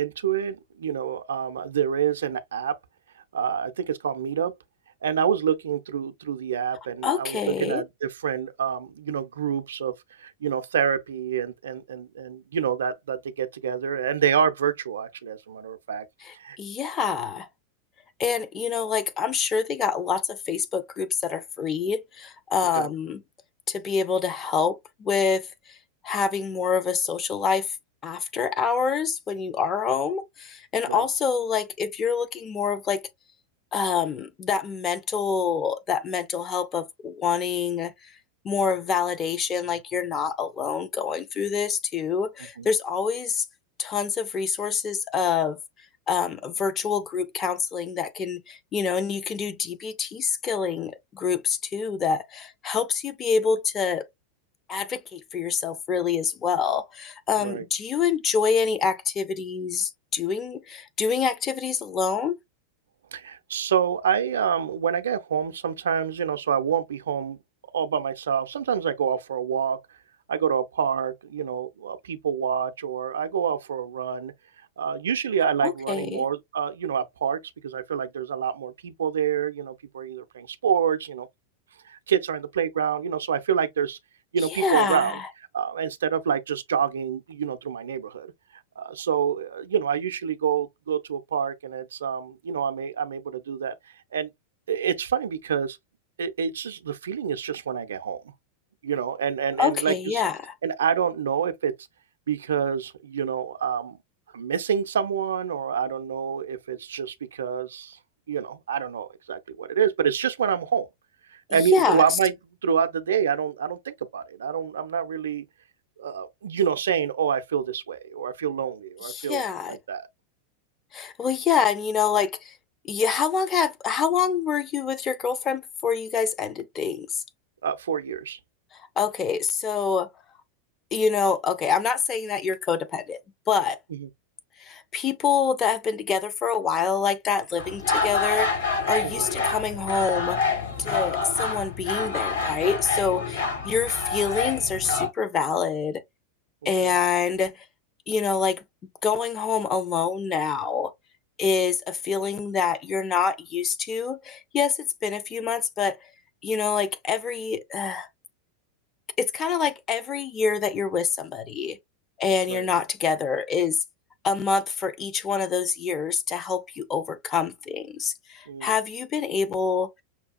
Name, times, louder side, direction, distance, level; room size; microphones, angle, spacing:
voice 1, 0.0-2.7 3.3-4.5 5.0-9.9 10.2-16.0 16.3-16.6 22.7-22.9 30.9-31.0 42.6-42.7 57.4-57.6 63.1-67.4 67.7-69.8 70.3-74.3 74.8-81.3 81.9-84.0 84.3-85.2 85.5-88.3 88.8-93.7 94.1-94.3 94.7-95.8 96.2-98.2 98.8-100.2 100.6-101.7 102.3-104.0 104.3-108.0 108.3-110.9 111.5-112.3 112.6-115.5 116.0-119.4 119.9-120.1 127.6-128.4 133.9-134.1 139.0-139.3 146.8-146.9 162.5-162.7 168.5-168.7, right 8 dB, 65° right, 0.4 m, -27 dB
voice 2, 7.0-7.8 16.2-17.5 18.2-23.2 23.7-25.8 26.0-27.7 28.0-33.0 33.7-37.9 38.4-43.4 43.8-45.6 46.1-54.1 54.7-62.4 75.6-76.3 84.5-85.3 99.6-100.5 111.5-112.0 119.0-119.8 120.9-122.6 122.8-127.2 129.0-130.1 130.9-133.2 133.5-133.8 134.6-138.5 138.9-140.4 140.8-146.0 146.6-147.6 148.1-148.6 149.0-150.9 151.4-156.0 156.4-158.1 159.2-161.8 162.2-163.8 164.2-169.9, left 6 dB, 25° left, 0.5 m, -26 dB
sound 1, 137.6-145.1, left 4 dB, 65° left, 1.8 m, -27 dB
5.6 x 2.3 x 2.2 m
figure-of-eight pair, 90°, 0 cm